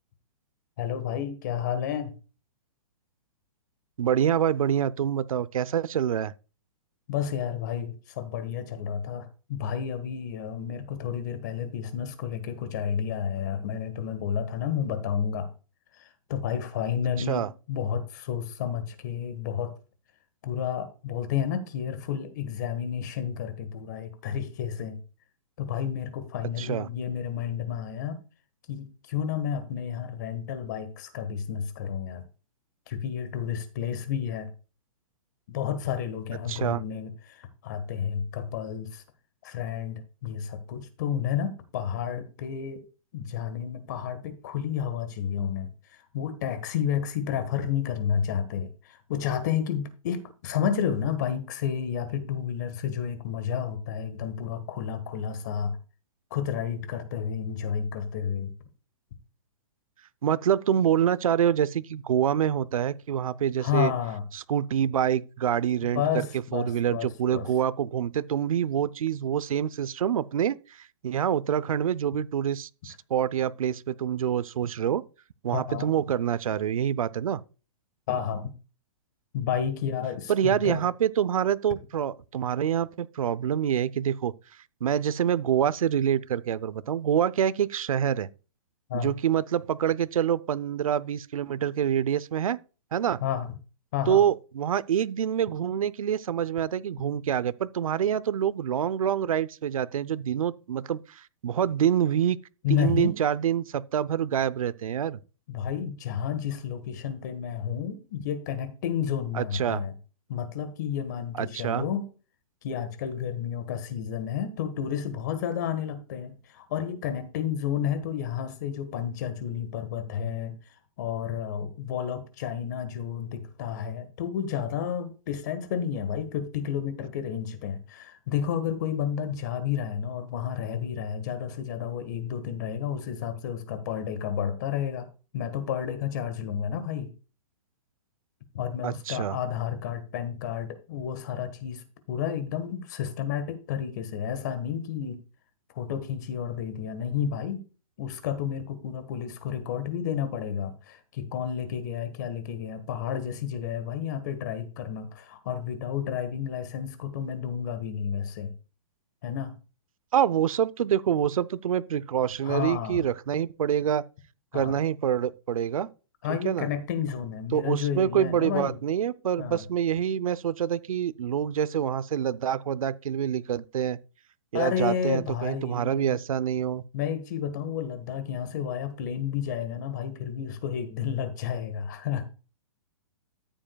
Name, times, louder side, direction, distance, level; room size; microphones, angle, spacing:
voice 1, 0.8-2.1 7.1-15.5 16.0-19.7 20.4-25.0 25.6-28.1 28.7-32.2 32.9-34.5 35.5-39.0 39.4-42.8 43.1-45.7 46.1-55.8 56.3-58.5 63.6-64.2 65.9-67.5 75.5-75.9 78.1-78.5 79.3-80.8 88.9-89.1 93.2-93.5 93.9-94.2 102.6-103.1 105.5-109.9 110.3-112.1 112.6-120.6 121.0-135.1 135.3-137.1 138.5-145.2 145.7-147.6 148.0-158.5 159.2-159.6 162.4-163.0 164.5-164.8 166.2-168.8 169.4-169.6 174.5-176.2 176.9-182.2, left 8 dB, 35° left, 1.4 m, -31 dB
voice 2, 4.0-6.3 17.3-17.5 26.6-26.9 36.5-36.8 60.2-63.9 64.3-66.3 66.5-75.0 75.4-77.4 80.3-84.3 84.8-88.3 88.9-92.6 92.9-93.2 94.1-102.4 102.7-105.2 109.3-109.8 111.3-111.9 138.8-139.4 160.1-164.0 164.5-165.9 166.4-166.7 167.5-174.0 174.5-176.8, right 9 dB, 85° right, 0.6 m, -26 dB
13.5 x 7.4 x 2.3 m
hypercardioid pair, 175°, 17 cm